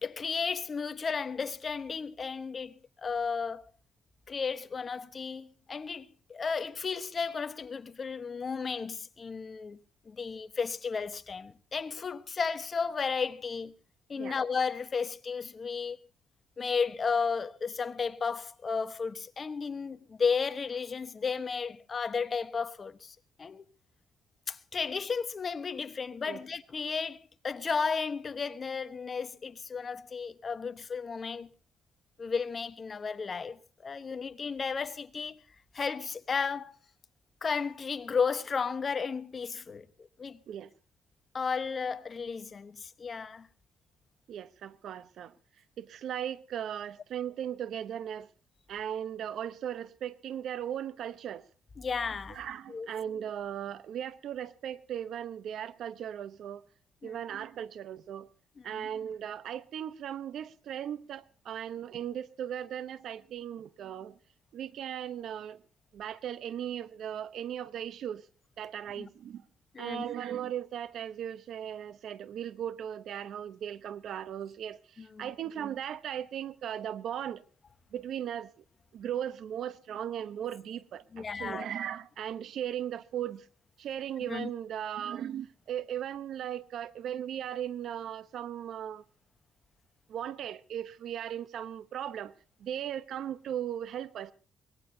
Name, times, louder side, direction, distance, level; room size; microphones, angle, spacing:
voice 1, 0.0-3.6 4.3-9.8 10.1-13.7 14.1-16.0 16.6-23.6 24.5-31.5 32.2-35.4 35.7-36.8 37.4-39.9 40.2-40.4 41.3-43.5 51.8-52.4 52.7-52.9 57.0-57.2 58.7-58.9 68.9-69.1 69.7-70.1 75.0-75.3 81.1-81.7 84.3-84.5, left 5 dB, 40° left, 1.1 m, -33 dB
voice 2, 44.3-45.3 45.8-48.3 48.7-51.4 52.3-56.6 57.0-58.3 58.6-64.2 64.5-65.6 65.9-68.3 68.6-69.4 69.8-77.4 77.9-78.5 78.9-83.5 83.8-89.0 90.1-92.3 92.6-94.3, right 10 dB, 70° right, 0.9 m, -37 dB
23.5 x 19.0 x 2.8 m
cardioid pair, 90°, 0 cm